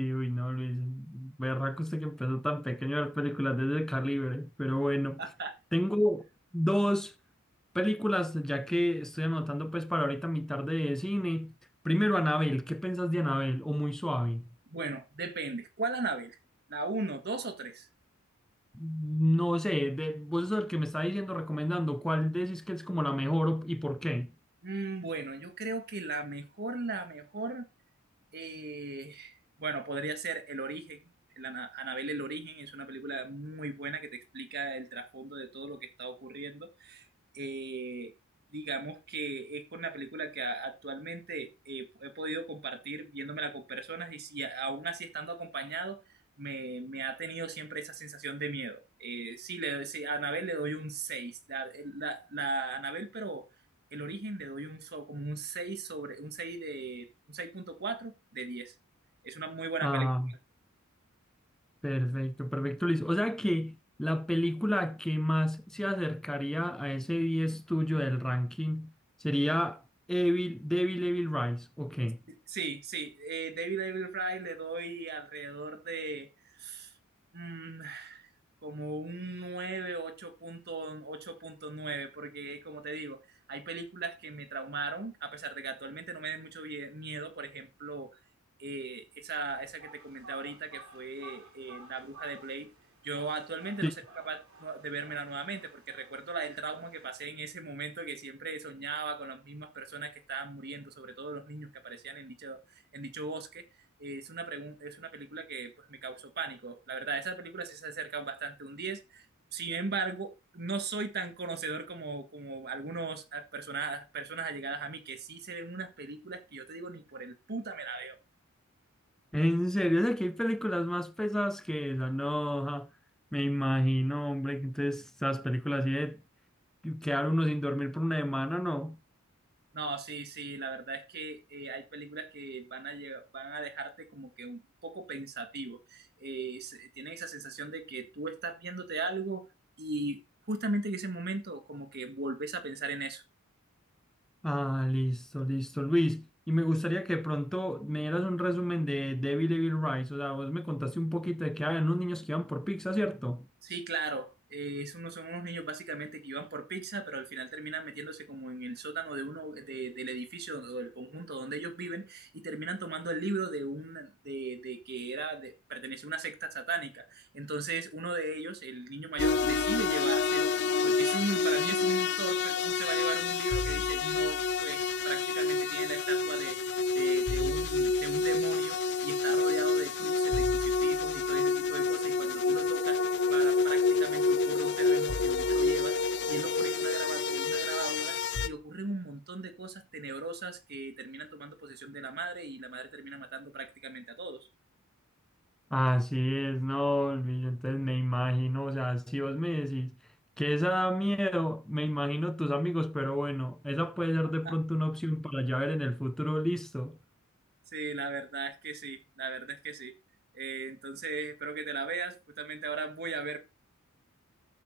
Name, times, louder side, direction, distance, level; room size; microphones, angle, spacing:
voice 1, 0.0-5.2 5.7-6.2 6.5-7.1 7.7-11.5 11.8-14.4 18.7-24.3 59.8-60.3 61.8-68.9 69.2-69.8 70.1-72.2 93.8-93.9 119.3-122.9 123.3-126.2 126.8-129.0 144.4-153.4 195.7-199.9 200.4-207.0, equal, ahead, 0.5 m, -30 dB
voice 2, 5.2-5.6 14.7-16.4 16.7-17.9 24.6-27.7 28.3-31.0 31.4-37.1 37.3-38.1 38.5-46.0 46.4-53.5 53.9-58.7 59.2-60.1 72.3-76.3 76.6-76.9 77.3-78.3 78.6-83.2 83.5-88.2 88.6-92.7 93.0-102.6 102.9-103.7 104.0-109.3 109.5-118.2 129.7-139.4 139.8-140.2 140.5-143.2 153.6-183.0 183.3-194.5 204.5-204.6 207.7-209.9 210.3-213.4, right 3 dB, 50° right, 1.7 m, -38 dB
sound 1, 89.5-97.1, right 2 dB, 80° right, 5.0 m, -53 dB
sound 2, 169.2-188.5, left 4 dB, 55° left, 0.7 m, -28 dB
13.0 x 7.0 x 4.2 m
head